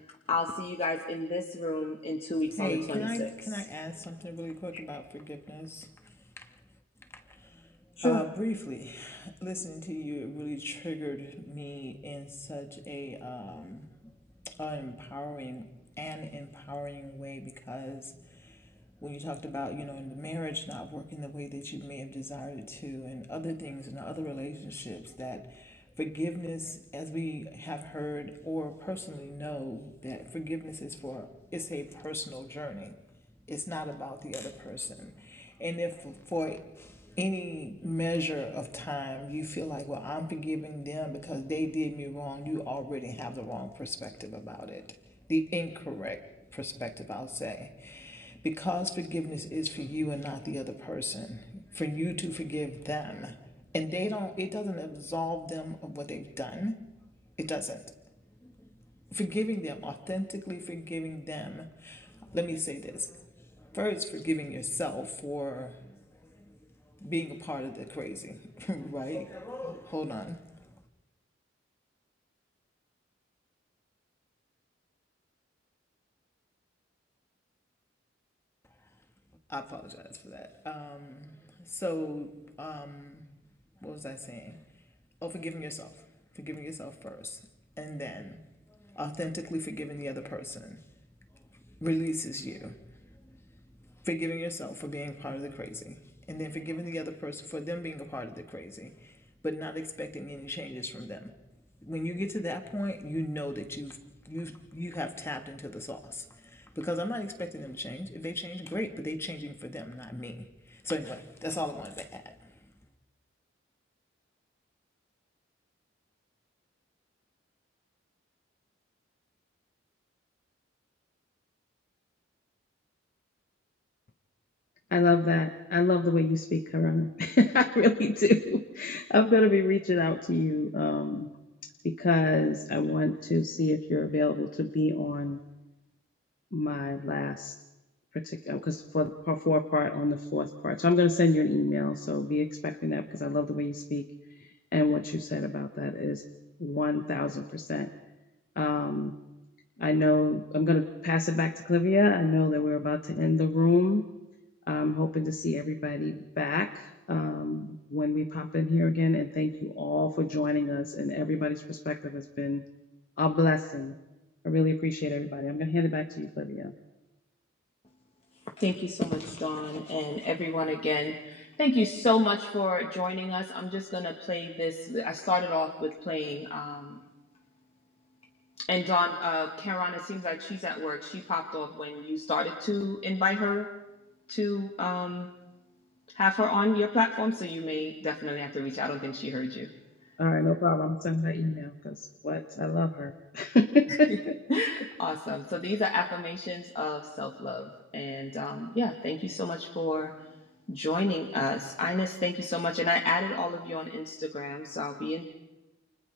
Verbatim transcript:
I'll see you guys in this room in two weeks hey, on the twenty-sixth. Can I, can I add something really quick about forgiveness? Sure. Uh, briefly, listening to you, it really triggered me in such a um, empowering and empowering way, because when you talked about, you know, in the marriage not working the way that you may have desired it to, and other things in other relationships, that forgiveness, as we have heard or personally know, that forgiveness is for, it's a personal journey. It's not about the other person. And if for any measure of time you feel like, well, I'm forgiving them because they did me wrong, you already have the wrong perspective about it. The incorrect perspective, I'll say. Because forgiveness is for you and not the other person. For you to forgive them. And they don't, it doesn't absolve them of what they've done. It doesn't. Forgiving them, authentically forgiving them. Let me say this. First, forgiving yourself for being a part of the crazy, right? Hold on. I apologize for that. Um, so, um, what was I saying? Oh, forgiving yourself. Forgiving yourself first. And then authentically forgiving the other person releases you. Forgiving yourself for being part of the crazy. And then forgiving the other person for them being a part of the crazy, but not expecting any changes from them. When you get to that point, you know that you've, you've, you have tapped into the sauce. Because I'm not expecting them to change. If they change, great, but they're changing for them, not me. So anyway, that's all I wanted to add. I love that. I love the way you speak, Karan. I really do. I'm going to be reaching out to you um, because I want to see if you're available to be on my last particular, because for the four part on the fourth part. So I'm going to send you an email. So be expecting that, because I love the way you speak. And what you said about that is one thousand percent. Um, I know I'm going to pass it back to Clivia. I know that we're about to end the room. I'm hoping to see everybody back um, when we pop in here again. And thank you all for joining us. And everybody's perspective has been a blessing. I really appreciate everybody. I'm going to hand it back to you, Clivia. Thank you so much, Dawn. And everyone, again, thank you so much for joining us. I'm just going to play this. I started off with playing... Um, and Dawn, uh, Karan, it seems like she's at work. She popped off when you started to invite her to um, have her on your platform, so you may definitely have to reach out. I don't think she heard you. All right, no problem. I'm sending that email because what? I love her. Awesome. So these are affirmations of self-love. And um, yeah, thank you so much for joining us. Ines, thank you so much. And I added all of you on Instagram, so I'll be in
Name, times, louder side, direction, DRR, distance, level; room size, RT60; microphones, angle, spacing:
voice 1, 0.3-3.3 8.0-8.2 168.6-177.0 178.6-183.7 184.3-185.3 186.1-189.7 194.5-200.1 200.7-205.2, left 2 dB, 35° left, 4 dB, 1.2 m, -30 dB
voice 2, 2.6-6.6 7.1-14.1 14.4-33.0 33.5-57.0 57.4-57.9 58.4-58.8 59.1-70.8 79.5-83.2 83.8-84.6 85.2-86.1 86.3-87.4 87.8-88.4 88.7-90.8 91.3-93.5 93.8-101.4 101.8-112.7, left 1 dB, 15° left, 6 dB, 1.3 m, -37 dB
voice 3, 124.9-131.3 131.6-135.4 136.5-137.5 138.1-144.0 144.7-146.2 146.6-147.9 148.6-149.1 149.8-154.0 154.7-162.6 163.2-163.9 164.4-166.7 190.2-194.3, left 2 dB, 50° left, 8 dB, 0.8 m, -27 dB
29.5 x 28.5 x 3.3 m, 1.0 s
head